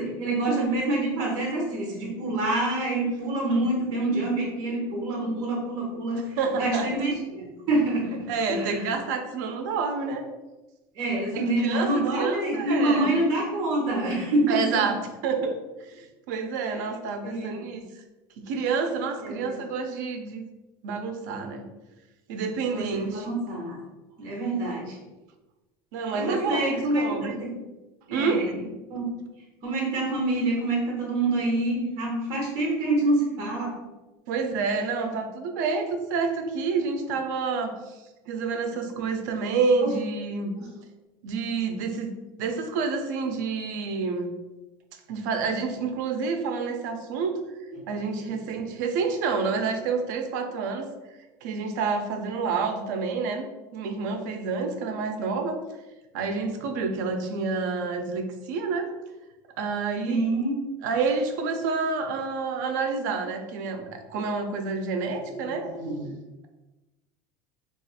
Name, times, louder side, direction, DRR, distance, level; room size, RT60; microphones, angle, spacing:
voice 1, 0.0-8.8 10.9-14.8 16.7-16.8 17.2-17.7 19.2-19.5 22.7-23.8 24.2-25.0 26.1-27.5 28.1-28.5 28.9-29.1 29.6-33.7 39.8-39.9 40.6-40.7 47.9-48.0 60.1-60.6 65.4-66.1, right 2 dB, 45° right, -2 dB, 0.9 m, -27 dB
voice 2, 6.1-6.9 8.3-10.3 11.3-13.1 14.5-18.0 18.4-20.5 20.8-21.6 22.3-23.3 25.9-27.3 28.1-28.5 34.3-38.0 38.3-40.5 41.2-42.1 42.4-44.3 45.1-47.3 47.9-50.9 51.4-55.6 56.1-58.9 59.6-60.2 60.8-65.7, right 4 dB, 85° right, 5 dB, 0.5 m, -28 dB
2.4 x 2.4 x 4.1 m, 1.1 s
cardioid pair, 175°, 9 cm